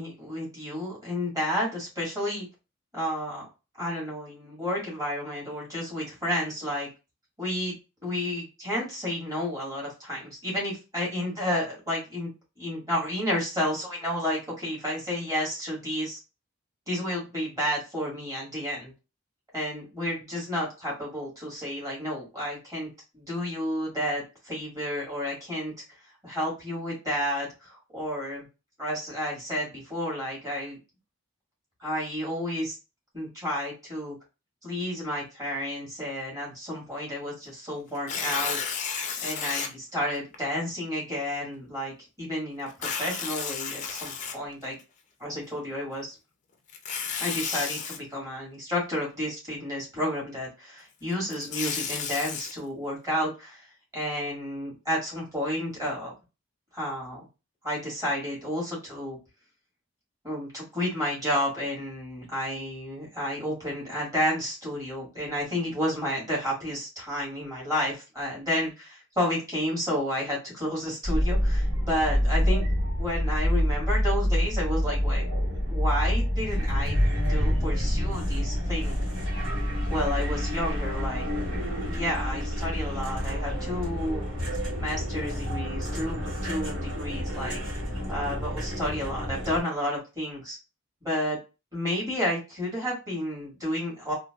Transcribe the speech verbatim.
with you in that, especially uh I don't know, in work environment or just with friends. Like we we can't say no a lot of times, even if uh, in the like in in our inner selves we know, like, okay, if I say yes to this, this will be bad for me at the end, and we're just not capable to say, like, no, I can't do you that favor, or I can't help you with that. Or as I said before, like, i i always try to please my parents, and at some point I was just so burnt out, and I started dancing again, like even in a professional way at some point. Like, as I told you, i was I decided to become an instructor of this fitness program that uses music and dance to work out. And at some point, uh, uh, I decided also to um, to quit my job, and I I opened a dance studio, and I think it was my the happiest time in my life. Uh, then COVID came, so I had to close the studio. But I think when I remember those days, I was like, wait, why didn't I do pursue this thing while I was younger? Like, yeah, I studied a lot. I have two master's degrees, two two degrees. Like, uh, but I study a lot. I've done a lot of things, but maybe I could have been doing.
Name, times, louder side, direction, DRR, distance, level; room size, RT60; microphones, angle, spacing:
voice 1, 0.0-2.5 2.9-3.5 3.8-6.9 7.4-12.3 12.6-16.2 16.9-18.9 19.5-25.7 26.2-28.5 28.8-30.8 31.8-32.8 33.1-34.2 34.6-38.9 39.2-44.8 45.2-46.1 47.2-53.7 53.9-56.1 56.7-57.3 57.6-59.2 60.2-72.6 73.0-75.3 75.7-77.0 77.3-79.0 79.9-81.3 81.8-84.3 84.8-87.6 88.1-90.6 91.0-91.4 91.7-94.1, equal, 15° right, -5 dB, 1.9 m, -31 dB
Tearing, 37.9-39.7 40.3-40.4 42.7-44.8 46.7-48.0 51.1-52.5, left 6 dB, 35° left, 0.5 m, -32 dB
sound 1, 71.1-89.6, equal, 60° right, 1.9 m, -27 dB
3.7 x 2.7 x 2.4 m, 0.29 s
head